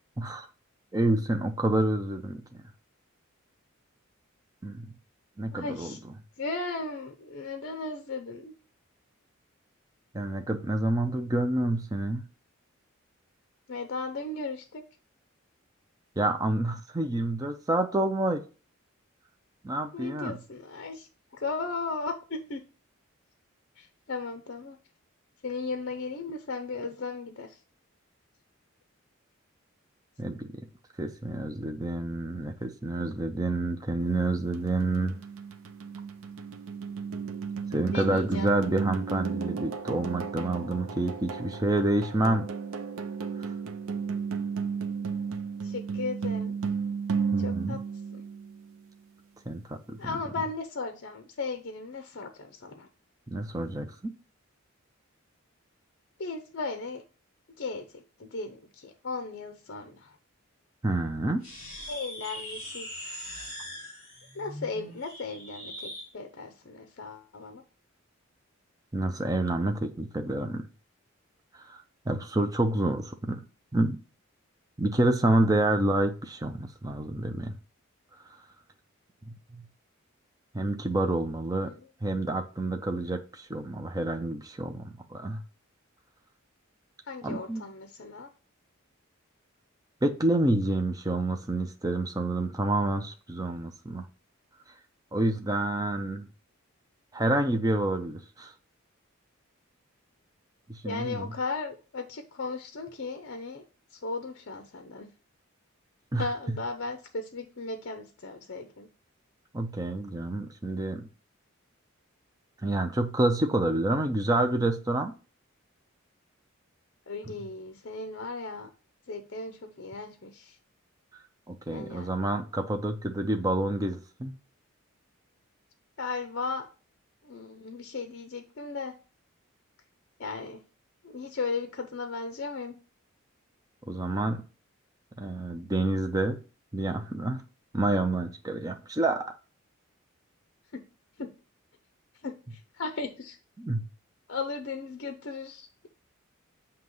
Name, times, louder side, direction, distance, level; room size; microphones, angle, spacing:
voice 1, 0.2-0.5 0.9-2.4 4.6-4.9 5.4-6.0 10.1-12.2 16.2-18.4 19.6-20.4 30.2-30.5 31.0-35.2 37.7-42.5 43.4-43.5 47.3-47.8 49.5-50.2 53.3-54.1 60.8-61.4 68.9-70.7 71.6-73.4 73.7-74.0 74.8-77.5 79.3-79.6 80.5-81.7 82.0-85.4 87.2-87.7 90.0-94.1 95.1-96.3 97.1-98.5 100.7-101.3 106.1-106.6 109.5-111.1 112.6-115.1 117.2-117.3 121.5-124.4 133.9-134.4 135.2-136.4 136.7-137.4 137.7-139.4 143.6-143.9, right 2 dB, 15° right, 0.5 m, -28 dB
voice 2, 5.5-6.0 6.4-8.5 13.7-14.8 19.9-21.1 21.3-22.6 23.8-24.8 25.4-27.6 37.9-38.5 45.6-46.5 47.4-47.8 48.1-48.2 50.0-52.9 56.2-57.0 57.6-60.1 61.9-62.9 64.3-67.6 81.6-81.8 87.1-88.3 100.8-103.6 104.0-105.1 106.2-108.9 117.1-118.7 119.1-120.6 121.7-122.1 126.0-126.7 127.2-128.9 130.2-130.6 131.0-132.7 140.7-140.8 141.2-141.3 142.2-143.4 144.3-145.9, left 3 dB, 55° left, 0.6 m, -36 dB
bendir accelerating, 34.5-48.7, right 6 dB, 75° right, 0.6 m, -34 dB
sound 1, 61.4-66.1, equal, 30° left, 4.2 m, -41 dB
7.8 x 2.9 x 5.4 m
head